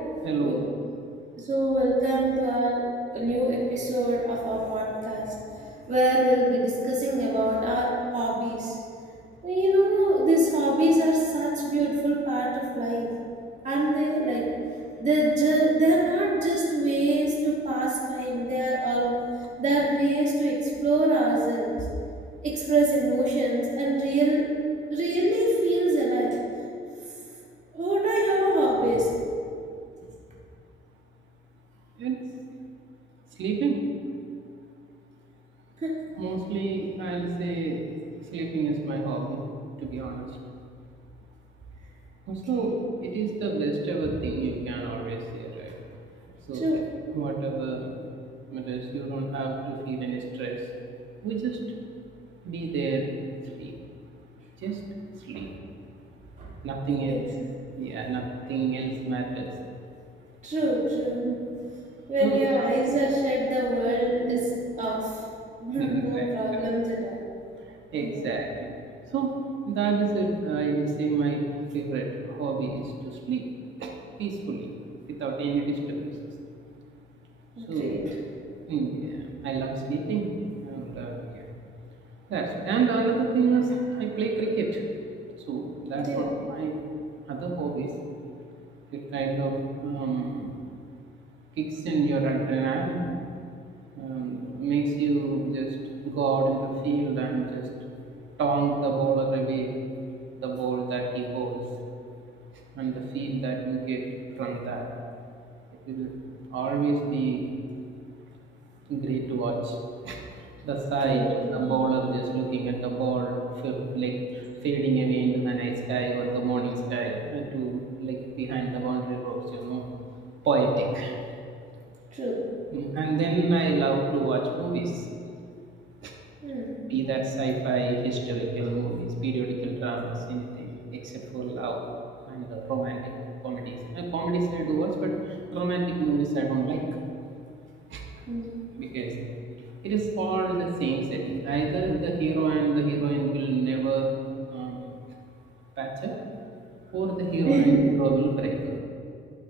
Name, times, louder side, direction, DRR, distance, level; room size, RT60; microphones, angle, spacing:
voice 1, 0.2-0.6 32.0-32.2 33.4-33.8 36.2-37.8 38.3-39.4 39.8-40.3 42.3-42.7 43.0-45.7 46.5-46.7 47.1-47.9 48.5-50.6 51.2-51.6 52.4-53.1 53.6-53.7 54.6-54.8 55.3-55.5 56.6-57.1 57.8-58.2 58.5-59.5 61.2-61.4 62.2-62.7 64.3-64.4 65.8-66.3 67.9-68.7 69.1-69.3 69.7-71.4 71.7-73.4 73.8-73.9 74.2-74.7 75.2-76.1 77.7-77.9 78.7-79.1 79.4-80.3 80.6-81.3 82.3-84.8 85.5-86.8 87.3-87.9 88.9-89.5 89.8-90.5 91.6-93.0 94.0-95.7 96.0-97.6 98.4-99.7 100.4-101.6 102.7-104.0 104.4-104.8 105.9-106.1 106.5-107.4 108.9-109.7 110.0-110.2 110.6-114.1 114.6-119.8 120.4-121.1 122.7-124.9 126.0-126.1 126.9-130.7 131.3-131.8 132.3-133.0 133.4-135.1 135.5-136.8 137.9-138.0 138.8-139.1 139.8-144.1 144.5-144.8 145.8-146.1 146.9-148.6, right 4 dB, 70° right, 1 dB, 1.1 m, -28 dB
voice 2, 1.4-2.8 3.1-5.6 5.9-8.7 9.4-13.1 13.6-14.4 15.0-19.2 19.6-21.8 22.4-24.5 24.9-26.4 27.7-29.1 35.8-35.9 42.5-42.7 43.4-43.5 46.5-46.8 55.3-55.4 56.4-56.5 56.9-57.2 60.4-61.3 62.1-64.4 64.8-65.1 65.6-67.2 68.0-68.3 77.6-78.0 85.9-86.3 111.0-111.6 122.1-122.4 126.4-126.7 138.3-138.6 147.4-147.7, right 1 dB, 35° right, -4 dB, 1.5 m, -25 dB
12.0 x 5.8 x 2.7 m, 2.4 s
cardioid pair, 90°, 20 cm